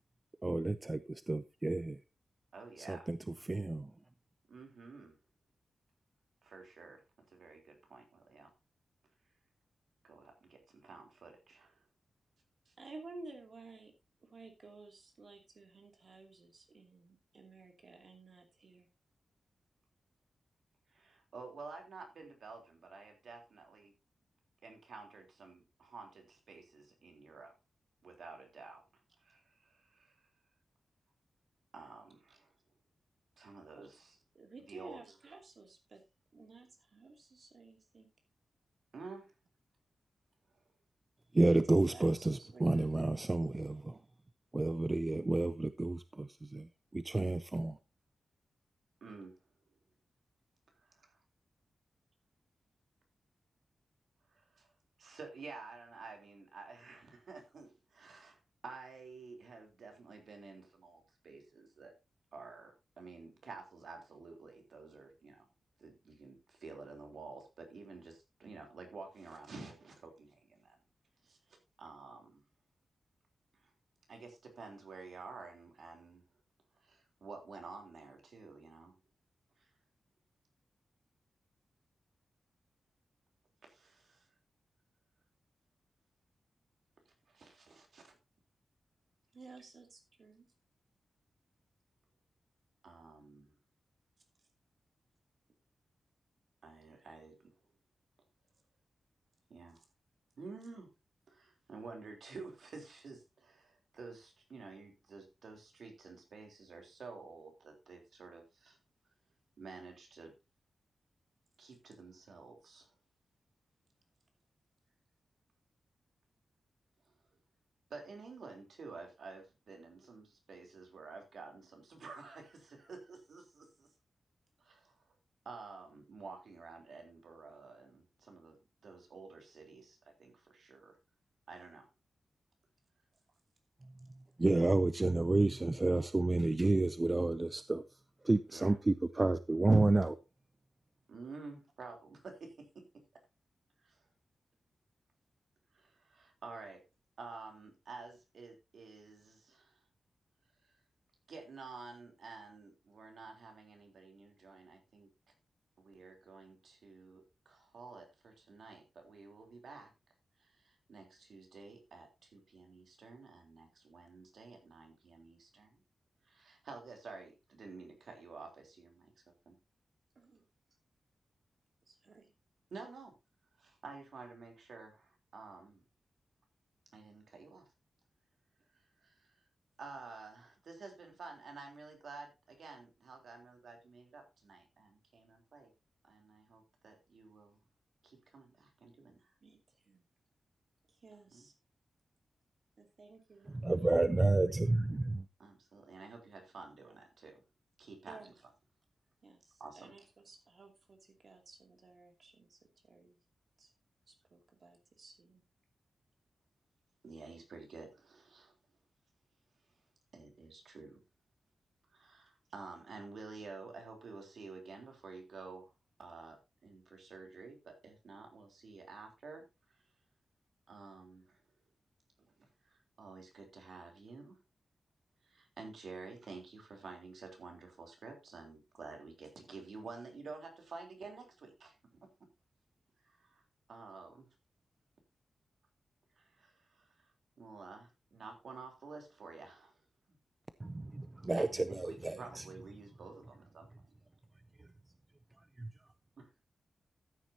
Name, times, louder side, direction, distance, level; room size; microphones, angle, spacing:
voice 1, 0.4-2.0 2.9-3.2 3.5-3.9 41.3-44.0 44.5-47.8 134.4-137.8 138.2-140.2 193.6-195.3 240.6-241.5 241.8-242.4 245.6-245.7, right 2 dB, 20° right, 0.5 m, -30 dB
voice 2, 2.5-3.1 4.5-5.2 6.4-7.0 7.3-8.5 10.0-11.8 12.7-12.8 20.9-23.9 24.6-27.5 28.0-28.8 29.2-30.3 31.7-32.5 33.4-34.2 34.7-35.0 38.9-39.3 49.0-49.4 50.8-51.1 54.3-54.7 55.0-61.9 62.3-65.5 65.8-70.8 71.2-72.4 73.5-73.7 74.1-76.2 76.8-78.9 79.6-79.7 83.6-84.3 87.3-88.1 92.8-93.5 96.6-97.6 99.5-99.8 100.4-100.9 101.3-108.8 109.6-110.3 111.6-112.9 117.9-123.9 124.6-125.1 125.5-128.6 128.8-131.0 131.5-131.9 138.5-138.8 141.1-143.2 143.8-144.1 145.7-146.8 147.2-149.8 151.3-155.1 155.8-159.9 160.4-165.8 166.2-169.6 172.7-173.1 173.6-175.8 176.9-177.7 178.7-179.3 179.8-185.7 186.0-187.6 188.0-189.3 191.3-191.5 195.4-197.4 197.8-198.2 199.6-199.9 207.0-208.5 210.1-211.0 211.9-215.7 216.0-219.8 220.7-221.4 222.2-224.4 225.2-232.0 233.0-233.4 233.7-234.3 236.2-237.1 237.4-239.8 240.1-240.2 241.3-243.7, right 4 dB, 70° right, 3.5 m, -51 dB
voice 3, 12.8-13.9 14.2-18.9 33.8-33.9 34.3-36.0 36.3-38.1 41.4-41.6 41.9-42.9 43.2-43.3 89.3-90.5 170.2-170.4 171.9-172.3 189.4-189.6 189.8-190.0 191.0-191.5 192.8-193.7 198.1-198.3 199.2-202.6 202.8-203.2 203.6-203.7 204.1-205.4, right 3 dB, 45° right, 2.7 m, -55 dB
14.0 x 9.4 x 2.8 m
wide cardioid pair, 160°, 0 cm